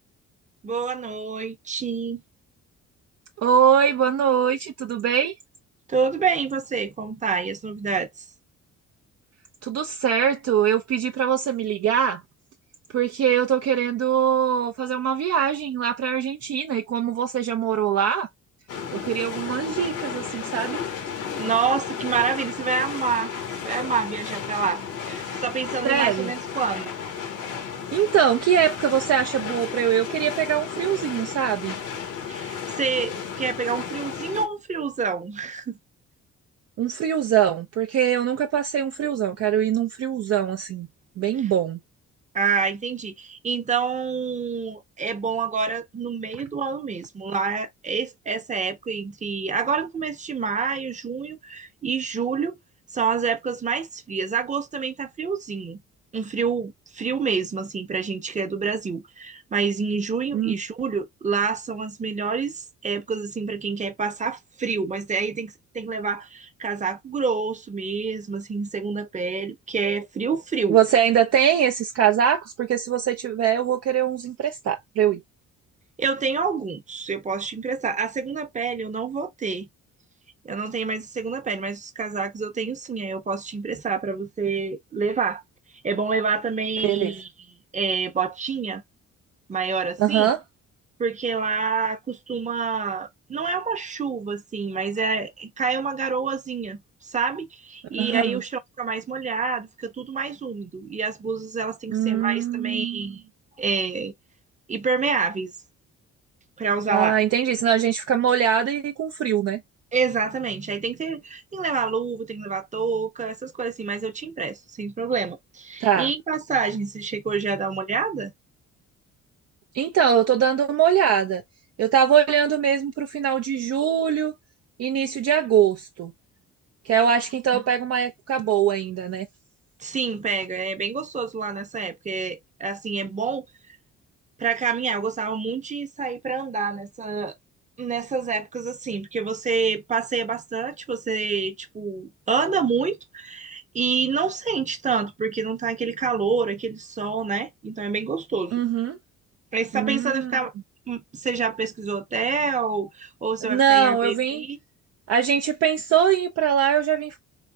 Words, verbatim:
Boa noite. Oi, boa noite, tudo bem? Tudo bem, e você? Como tá? E as novidades? Tudo certo. Eu pedi pra você me ligar porque eu tô querendo fazer uma viagem lá pra Argentina e como você já morou lá, eu queria algumas dicas assim, sabe? Nossa, que maravilha! Você vai amar. Você vai amar viajar pra lá. Você tá pensando em mais ou Sério? menos quando? Então, que época você acha boa pra eu ir? Eu queria pegar um friozinho, sabe? Você quer pegar um friozinho ou um friozão? Um friozão, porque eu nunca passei um friozão, quero ir num friozão assim, bem bom. Ah, entendi. Então, é bom agora no meio do ano mesmo. Lá, es- essa época entre. Agora no começo de maio, junho e julho são as épocas mais frias. Agosto também tá friozinho. Um frio, frio mesmo, assim, pra gente que é do Brasil. Mas em junho e Hum, julho, lá são as melhores épocas, assim, pra quem quer passar frio. Mas daí tem que, tem que levar casaco grosso mesmo, assim, segunda pele, que é frio, frio. Você ainda tem esses casacos? Porque se você tiver, eu vou querer uns emprestar pra eu ir. Eu tenho alguns, eu posso te emprestar. A segunda pele eu não vou ter. Eu não tenho mais a segunda pele, mas os casacos eu tenho sim, aí eu posso te emprestar para você levar. É bom levar Beleza. também é, botinha maior assim, Aham. porque lá costuma. Não é uma chuva assim, mas é cai uma garoazinha, sabe? E aí o Aham. chão fica mais molhado, fica tudo mais úmido. E as blusas elas têm que ser mais Hum. também é, impermeáveis para usar lá. Ah, entendi. Senão a gente fica molhada e com frio, né? Exatamente. Aí tem que ter, tem que levar luva, tem que levar touca, essas coisas assim, mas eu te empresto, sem problema. E Tá. em passagem, você chegou já a dar uma olhada? Então, eu tô dando uma olhada. Eu tava olhando mesmo pro final de julho, início de agosto. Que eu acho que então eu pego uma época boa ainda, né? Sim, pega. É bem gostoso lá nessa época. É, assim, é bom pra caminhar. Eu gostava muito de sair pra andar nessa, nessas épocas assim, porque você passeia bastante, você, tipo, anda muito e não sente tanto, porque não tá aquele calor, aquele sol, né? Então é bem gostoso. Uhum. Aí você tá pensando em Hum. ficar. Você já pesquisou hotel? Ou você vai ficar em Não, eu vim. Airbnb? A gente pensou em ir pra lá, eu já vim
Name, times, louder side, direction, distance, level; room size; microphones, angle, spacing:
voice 1, 0.6-2.2 5.9-8.2 21.3-23.3 23.6-26.9 32.3-35.8 41.4-41.5 42.3-52.6 52.9-55.8 56.1-70.8 76.0-79.7 80.4-85.4 85.8-87.3 87.7-88.8 89.5-90.3 91.0-98.5 98.8-103.2 103.6-104.1 104.7-105.5 106.6-107.2 109.9-118.3 127.5-127.6 129.8-133.4 134.4-137.3 137.8-148.6 149.5-150.5 150.9-154.6, right 5 dB, 25° right, 0.8 m, -27 dB
voice 2, 3.4-5.3 9.6-12.2 12.9-18.3 18.9-20.8 25.8-26.3 27.9-31.7 36.8-40.9 41.2-41.8 60.3-60.5 70.7-75.2 86.8-87.1 90.0-90.4 98.0-98.4 101.9-103.0 106.9-109.6 115.8-116.1 119.7-121.4 121.8-124.3 124.8-126.1 126.8-129.3 148.5-149.0 149.7-150.3 153.4-154.4 155.1-157.2, right 9 dB, 55° right, 0.5 m, -22 dB
sound 1, 18.7-34.5, left 7 dB, 85° left, 1.2 m, -33 dB
4.0 x 3.2 x 2.3 m
cardioid pair, 90°, 30 cm